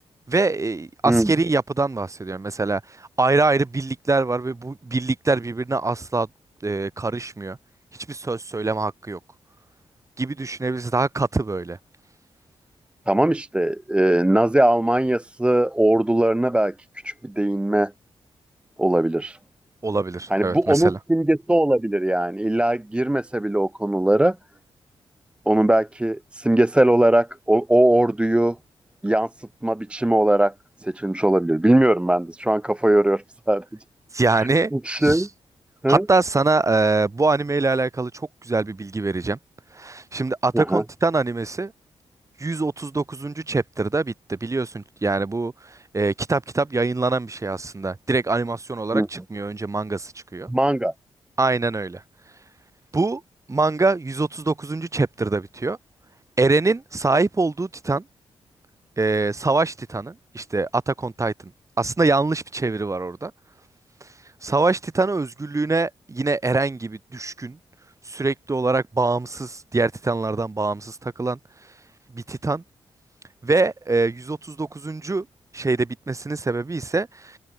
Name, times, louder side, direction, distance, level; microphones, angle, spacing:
voice 1, 0.3-6.3 6.6-7.6 8.1-9.2 10.2-11.8 19.8-21.0 34.1-34.7 35.0-35.3 35.9-39.4 39.7-41.7 42.4-50.5 51.4-52.0 52.9-53.2 53.5-55.8 56.4-58.0 59.0-61.3 61.8-63.3 64.4-67.6 68.1-71.4 72.1-72.6 73.4-75.3 75.5-77.4, right 3 dB, 30° right, 1.5 m, -24 dB
voice 2, 13.1-16.7 17.0-17.9 18.8-19.4 20.3-24.4 25.5-28.6 29.0-30.5 30.8-33.6 34.4-35.3 35.8-36.0 40.5-40.8 48.9-49.1 50.5-50.9, right 1 dB, 10° right, 0.5 m, -20 dB
cardioid pair, 55°, 11 cm